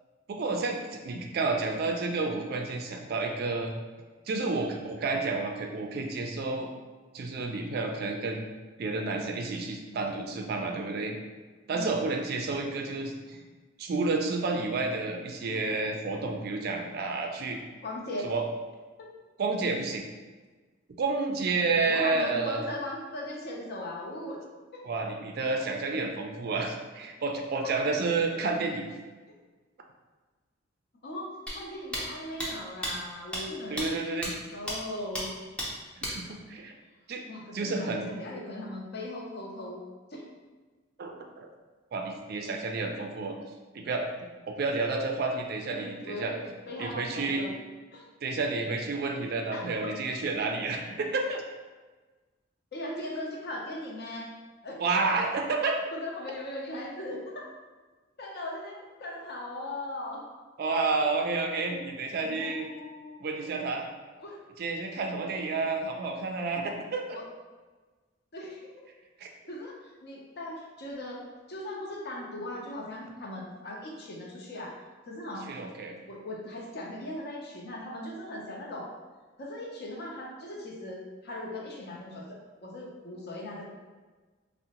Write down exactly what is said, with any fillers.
不过好像你刚好讲到这个，我忽然间想到一个，就是我可我刚才讲嘛，可我可以接受，就是女朋友可能跟别的男生一起去单独吃饭嘛，对不对？但是我不能接受一个就是除了吃饭以外的一些活动，比如讲啊、去逛街，什么逛街也不行，逛街哇，你逛呃，着逛着就牵手啊，呜，哇，你你的想象力很丰富啊，我我讲的是看电影，哦，看电影太累了啦，我也不对对对能对对，哦，就哇，可就是很是你这样讲，这样你跟他们背后偷偷，哇，你你的想象力很丰富哦。你不要，我不要聊到这个话题。等一下你，等一下对，被你他们偷回去，了。等一下你回去问你的男朋友，你今天去了哪里啊？哎呀，今天不是去看了电影咩？哇，不知道旁边有没有女孩子？刚刚好在那刚好哦。哇，OK OK，你等一下去哦，问一下他，今天去看什么电影啊？好不好看啊？我对，可是你单觉得，就算不是单独啊，就好像他们啊一群的出去啊，可是哈，一群 OK，我我还是讲跟燕的那一群啊，他们就是很喜欢那种，可是一群的话，他就是其实他如果跟一群男生出来是我是无所谓这样子，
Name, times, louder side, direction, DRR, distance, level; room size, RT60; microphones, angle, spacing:
voice 1, 0.3-3.8 4.3-6.7 7.1-8.5 8.8-11.2 11.7-13.4 13.8-17.6 18.2-18.4 19.4-20.0 21.0-22.6 24.8-28.8 33.7-34.4 36.0-36.7 37.1-37.2 37.5-38.1 41.0-41.5 41.9-43.4 43.7-44.1 44.5-46.3 46.8-47.4 48.2-51.4 54.8-55.8 60.6-62.7 63.2-63.9 64.6-67.2 69.2-69.3 75.5-76.0, right 3 dB, 50° right, 3 dB, 0.3 m, -30 dB
voice 2, 11.7-12.0 15.5-15.6 17.8-18.3 19.0-19.1 21.8-24.4 24.7-24.8 27.6-27.7 28.3-28.4 31.0-33.8 34.5-35.3 37.3-39.8 40.1-40.2 45.7-46.4 46.7-47.5 47.9-48.0 49.3-50.0 52.7-54.3 54.6-55.1 55.9-57.5 58.2-60.2 62.2-63.5 64.2-64.4 67.1-67.2 68.3-68.7 69.5-71.2 71.5-74.7 75.0-75.6 76.1-78.9 79.4-82.2 82.6-83.6, left 1 dB, 55° left, -2 dB, 0.6 m, -39 dB
sound 1, 31.5-31.6 31.9-32.0 32.4-32.5 32.8-32.9 33.3-33.4 33.8-33.9 34.2-34.3 34.7-34.8 35.1-35.3 35.6-35.7 36.0-36.1, equal, 5° left, 0.5 m, -32 dB
3.5 x 2.0 x 2.8 m, 1.3 s
head